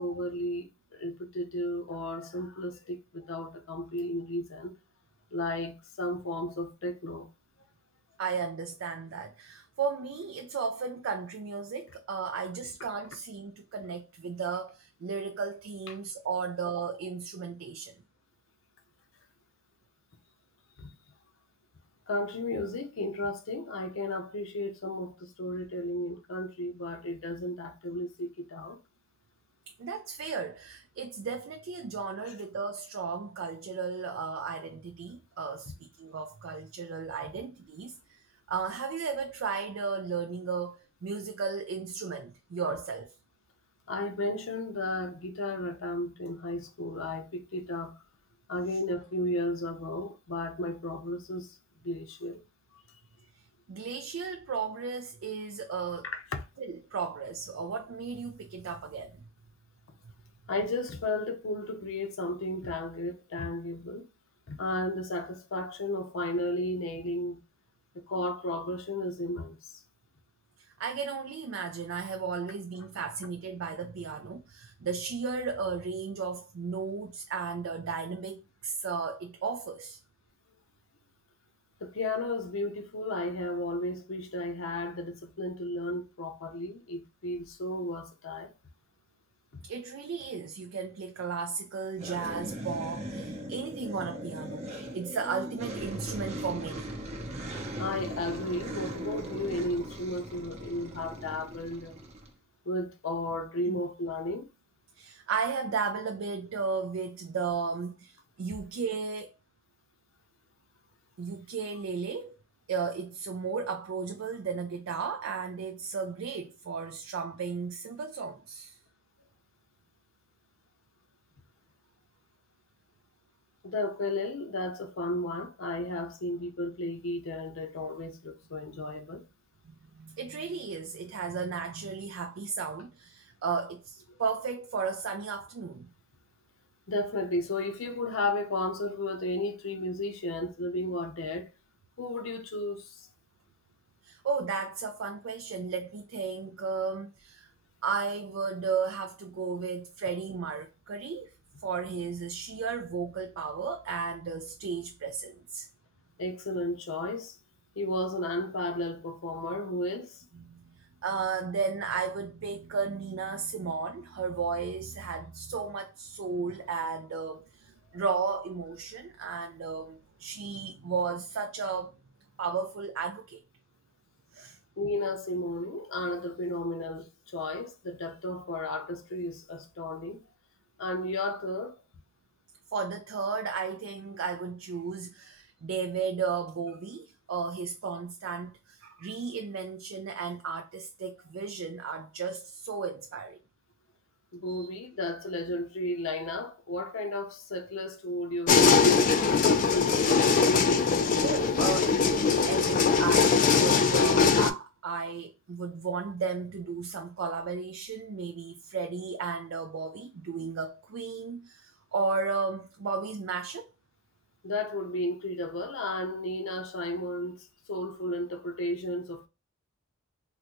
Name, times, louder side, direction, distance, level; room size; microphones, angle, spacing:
voice 1, 0.0-4.7 5.3-7.3 20.8-20.9 22.1-28.8 32.3-32.4 37.2-37.3 43.9-48.0 48.5-52.4 56.0-56.4 60.5-64.1 64.5-67.4 67.9-69.6 81.8-88.5 97.8-101.9 102.7-104.5 123.6-129.2 134.1-134.2 136.9-141.5 142.0-143.1 156.2-157.4 157.8-160.2 174.8-180.2 180.8-181.8 194.3-199.9 214.4-219.3, left 1 dB, 75° left, 0.7 m, -34 dB
voice 2, 8.2-17.9 29.8-35.7 36.0-38.2 38.5-43.1 53.7-56.1 56.6-59.2 70.8-80.0 89.6-96.9 103.7-103.8 105.0-109.3 111.2-112.4 112.7-118.8 129.7-135.9 144.0-147.5 147.8-151.3 151.6-155.7 160.4-171.9 172.4-173.4 174.3-174.6 182.7-193.4 194.5-194.7 200.9-213.7, right 5 dB, 70° right, 0.4 m, -34 dB
sound 1, 92.0-102.3, right 1 dB, 35° right, 0.7 m, -39 dB
sound 2, 198.5-204.5, left 5 dB, 40° left, 0.3 m, -22 dB
3.8 x 2.1 x 2.9 m
head